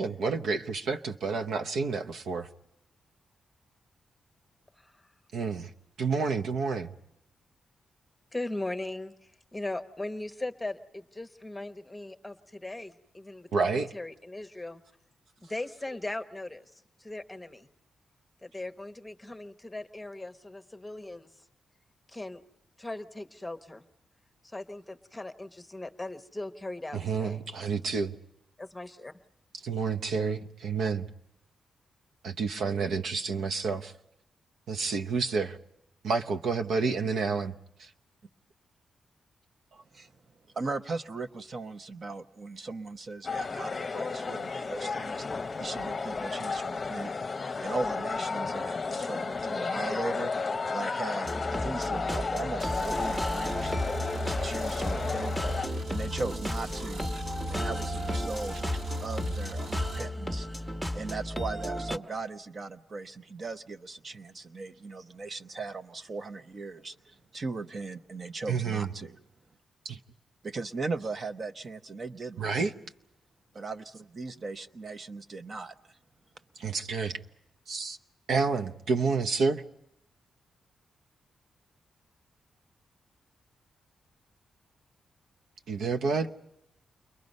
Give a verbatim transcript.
What a great perspective, bud. I've not seen that before. Mm. Good morning. Good morning. Good morning. You know, when you said that, it just reminded me of today, even with the Right? military in Israel. They send out notice to their enemy that they are going to be coming to that area so that civilians can try to take shelter. So I think that's kind of interesting that that is still carried out today. hmm I do too. That's my share. Good morning, Terry. Amen. I do find that interesting myself. Let's see. Who's there? Michael, go ahead, buddy. And then Alan. I remember Pastor Rick was telling us about when someone says, yeah, God hates those things, that he should give people a chance to repent. And all the nations that are sort of annihilated, like had things like almost forty choose to repent, and they chose not to. And that was the result of their repentance. And that's why that, so God is a God of grace, and he does give us a chance. And they, you know, the nations had almost four hundred years to repent, and they chose hmm not to. Because Nineveh had that chance and they did repent, Right? but obviously these nation- nations did not. That's good. Alan, good morning, sir. You there, bud?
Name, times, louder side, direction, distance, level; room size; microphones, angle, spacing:
voice 1, 0.0-2.5 5.3-5.7 6.0-6.9 13.5-13.9 26.9-28.1 29.6-31.1 32.2-33.9 34.7-35.6 36.0-37.5 37.8-37.9 68.5-68.9 69.8-70.0 72.4-72.7 76.6-77.2 77.7-78.0 78.3-79.6 85.7-86.3, right 4 dB, 85° right, 0.9 m, -29 dB
voice 2, 8.3-9.1 9.5-14.8 15.4-16.6 17.0-17.7 18.4-21.3 22.1-22.4 22.8-23.8 24.4-27.4 28.6-29.1, left 2 dB, 10° left, 1.0 m, -39 dB
voice 3, 40.5-45.3 45.6-53.7 54.3-57.1 57.5-58.6 58.9-60.5 60.9-69.2 70.4-72.7 73.5-76.0, right 3 dB, 45° right, 0.9 m, -38 dB
sound 1, 43.2-55.7, left 4 dB, 35° left, 0.8 m, -33 dB
sound 2, 51.2-62.0, left 1 dB, 5° right, 1.3 m, -34 dB
sound 3, 52.6-60.0, right 1 dB, 60° right, 1.7 m, -38 dB
29.5 x 22.5 x 5.4 m
cardioid pair, 100°, 0 cm